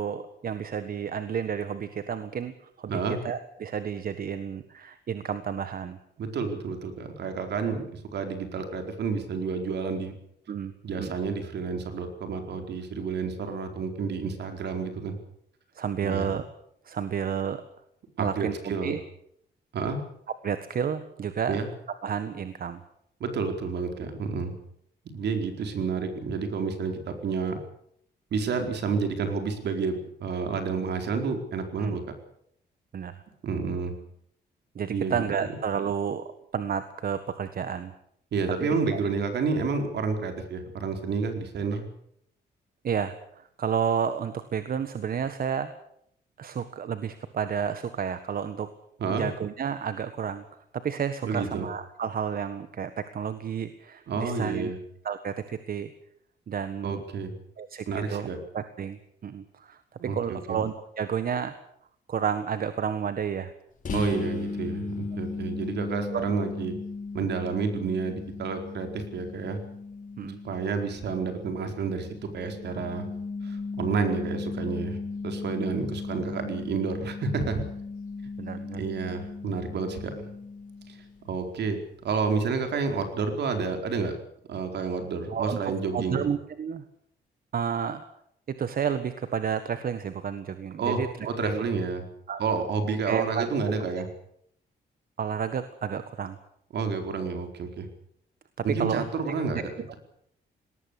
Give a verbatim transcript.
yang bisa diandelin dari hobi kita, mungkin hobi kita Heeh. bisa dijadiin income tambahan. Betul betul betul, Kak. Kayak Kakak kan suka digital kreatif kan bisa juga jualan di Mhm mhm. jasanya di freelancer dot com atau di Sribulancer atau mungkin di Instagram gitu kan. Sambil Iya. sambil ngelakuin Upgrade skill. hobi Heeh? upgrade skill, juga Iya. tambahan income. Betul betul banget, Kak, mhm. Dia gitu sih menarik. Jadi kalau misalnya kita punya bisa bisa menjadikan hobi sebagai, eee, ladang penghasilan tuh enak banget Mmm. loh, Kak. Benar. Mhm. Jadi Iya kita nggak gitu. terlalu penat ke pekerjaan, Iya, tapi tapi emang bisa background-nya Kakak nih emang orang kreatif ya? Orang seni kah, desainer? Iya, kalau untuk background sebenarnya saya suk lebih kepada suka ya, kalau untuk Heeh? jagonya agak kurang. Tapi saya Oh suka sama gitu. hal-hal yang kayak teknologi, Oh, iya desain, iya. digital creativity, dan Oke, musik menarik gitu, sih, Kak. mhm. Tapi kul Oke oke. kalau untuk jagonya kurang agak kurang memadai ya. Oh iya gitu ya, oke oke. Jadi Kakak sekarang lagi mendalami dunia digital kreatif ya, Kak, ya? Mhm. Supaya bisa mendapatkan penghasilan dari situ kayak secara online ya, Kak, ya, sukanya ya, sesuai dengan kesukaan Kakak di indoor. Benar benar. Iya, menarik banget sih, Kak. Oke, kalau misalnya Kakak yang outdoor tuh ada ada nggak, eee, Kak, yang outdoor? Kalau Oh untuk selain outdoor jogging? mungkin, eee, itu saya lebih kepada travelling sih bukan jogging. Jadi Oh oh travelling, travelling ya? Kalau hobi heeh, kayak kayak olahraga tuh nggak ada, Kak, ya? Olahraga agak kurang. Oh agak kurang ya, oke oke. Tapi Mungkin kalau catur pernah nggak, Kak? Ca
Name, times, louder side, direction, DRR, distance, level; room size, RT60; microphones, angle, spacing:
voice 1, 0.0-6.0 10.5-10.7 11.0-11.1 15.7-16.4 16.8-17.6 18.2-19.0 20.4-21.6 22.0-22.8 31.8-31.9 32.9-33.1 34.7-37.9 38.6-39.0 42.8-45.7 46.4-48.7 49.2-50.4 50.7-54.7 55.0-55.9 56.5-57.0 57.6-58.3 58.5-61.5 62.1-63.5 64.1-64.2 66.1-66.2 70.2-70.4 73.9-74.2 75.6-75.7 78.4-78.8 85.3-86.8 87.5-88.1 88.5-91.7 92.3-92.4 93.0-93.5 95.2-96.4 98.6-99.0 99.5-99.6 99.9-100.0, right 7 dB, 55° right, 11 dB, 1.5 m, -31 dB
voice 2, 2.9-3.2 6.2-10.2 10.8-15.1 16.0-16.3 18.2-18.9 19.7-20.0 21.5-21.7 23.2-24.5 25.1-27.6 28.3-32.0 33.4-33.9 34.9-35.5 38.3-41.8 49.0-49.3 51.2-51.7 54.1-54.8 56.8-57.3 57.9-58.4 60.0-60.6 63.9-66.7 67.1-69.6 70.4-72.1 72.3-73.1 73.4-75.0 75.2-77.6 78.7-80.3 80.9-81.0 81.2-84.1 84.5-86.2 90.8-92.1 92.4-94.1 96.7-97.9 98.6-99.9, right 5 dB, 70° right, 6 dB, 4.5 m, -30 dB
sound 1, 63.8-81.3, left 4 dB, 45° left, 6.0 m, -37 dB
20.0 x 19.0 x 8.4 m, 0.72 s
cardioid pair, 100°, 18 cm